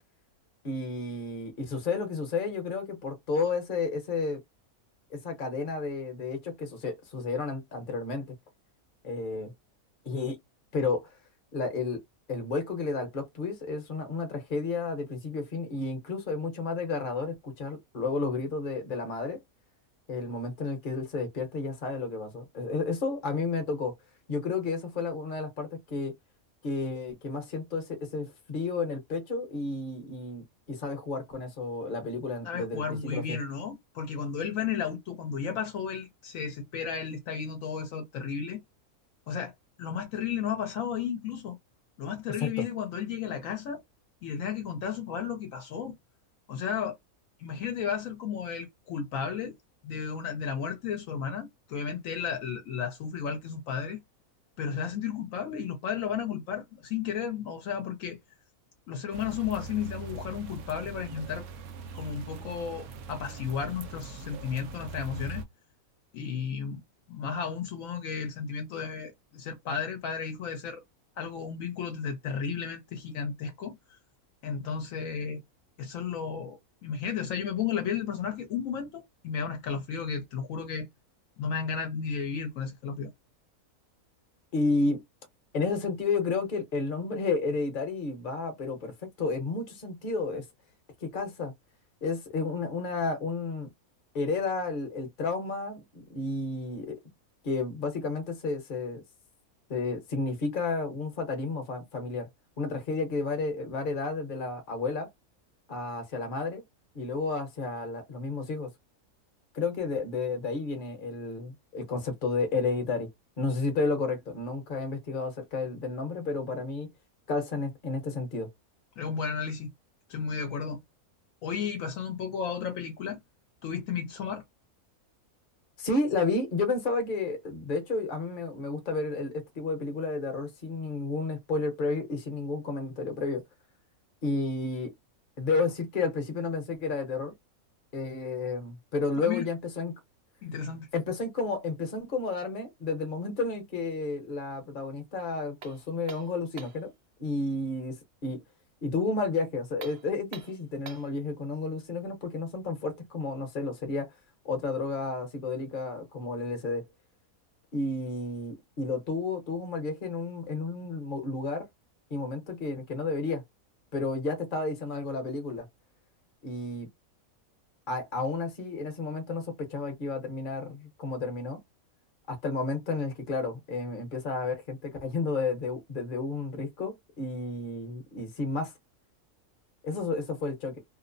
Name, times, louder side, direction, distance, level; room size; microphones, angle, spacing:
voice 1, 0.6-4.4 5.1-8.3 9.0-9.5 10.0-10.4 10.7-11.2 11.5-12.0 12.3-19.4 20.1-23.9 24.3-26.1 26.6-33.4 42.4-42.6 84.5-85.0 85.5-90.4 91.0-91.5 92.0-93.7 94.1-95.8 96.1-97.0 97.4-99.0 99.7-102.3 102.6-105.1 105.7-106.6 106.9-108.7 109.5-113.1 113.4-116.9 117.3-118.5 125.8-133.4 134.2-134.9 135.4-137.3 137.9-139.9 140.9-146.9 147.2-148.4 148.8-154.1 154.4-156.8 157.7-161.7 162.1-163.4 163.9-165.7 166.4-166.9 167.9-171.6 172.3-178.7 179.8-180.8, left 3 dB, 40° left, 0.9 m, -31 dB
voice 2, 32.4-38.6 39.3-39.5 39.8-41.6 42.0-43.8 44.2-45.9 46.5-47.0 47.4-49.5 49.8-54.0 54.6-58.2 58.9-61.4 61.9-65.4 66.1-66.8 67.1-70.8 71.2-74.0 74.4-75.4 75.8-80.9 81.4-83.1 119.0-119.7 120.1-120.8 121.4-123.2 123.6-124.4 139.2-139.5 140.4-140.9, left 7 dB, 70° left, 0.9 m, -33 dB
sound 1, 59.1-65.5, right 3 dB, 80° right, 1.0 m, -42 dB
sound 2, 145.6-146.9 149.7-151.2, right 6 dB, 60° right, 0.8 m, -46 dB
2.9 x 2.0 x 2.4 m
omnidirectional pair, 1.5 m